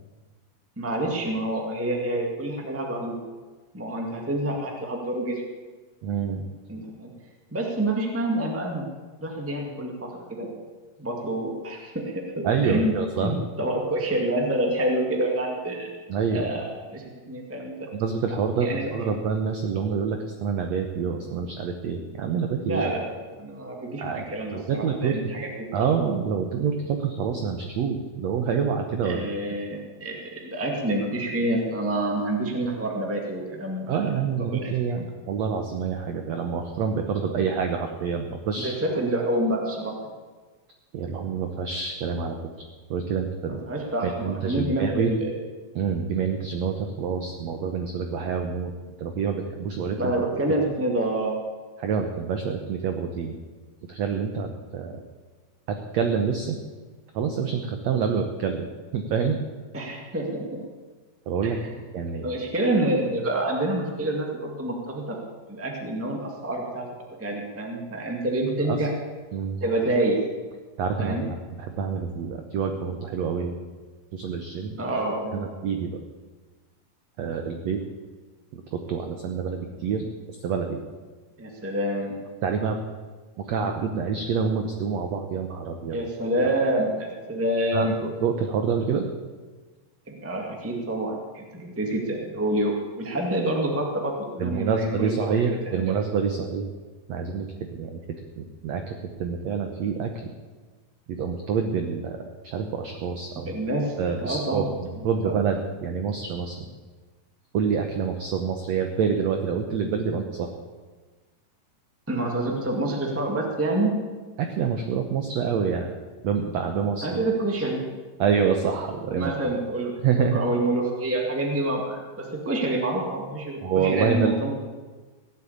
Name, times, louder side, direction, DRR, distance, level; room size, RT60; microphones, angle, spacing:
voice 1, 0.8-3.1 3.7-5.4 6.7-7.1 7.5-8.9 9.2-10.5 11.0-12.9 13.2-15.9 16.3-17.9 18.6-18.9 22.6-23.0 23.4-25.7 29.0-34.8 38.6-39.9 43.5-45.3 50.0-51.3 59.7-60.6 61.4-61.8 62.2-65.1 65.5-66.9 67.2-68.9 69.6-70.2 71.0-71.2 74.8-75.5 81.4-82.1 85.9-87.9 90.2-95.9 103.4-104.7 105.2-105.4 112.1-113.9 117.0-117.8 119.2-124.6, right 1 dB, 15° right, 0 dB, 0.5 m, -27 dB
voice 2, 6.0-6.4 12.4-13.4 16.1-16.5 17.9-23.0 24.0-25.2 25.7-29.2 33.9-38.7 40.9-42.5 42.9-43.6 44.0-45.1 45.7-48.7 49.0-50.1 51.8-53.4 53.9-55.0 55.7-56.6 57.1-58.7 58.9-59.4 61.3-61.6 61.9-62.3 68.6-68.8 69.3-69.6 70.8-71.1 71.6-73.6 74.1-74.8 75.3-76.0 77.2-77.8 78.5-80.8 82.4-82.8 83.4-86.0 87.7-89.0 94.4-96.6 97.1-98.0 98.4-100.3 101.1-103.5 104.0-106.5 107.5-110.5 114.4-115.9 116.2-117.1 118.2-119.3 120.0-120.4 123.6-124.3, right 6 dB, 70° right, 5 dB, 1.6 m, -27 dB
17.5 x 8.3 x 8.6 m, 1.3 s
omnidirectional pair, 4.3 m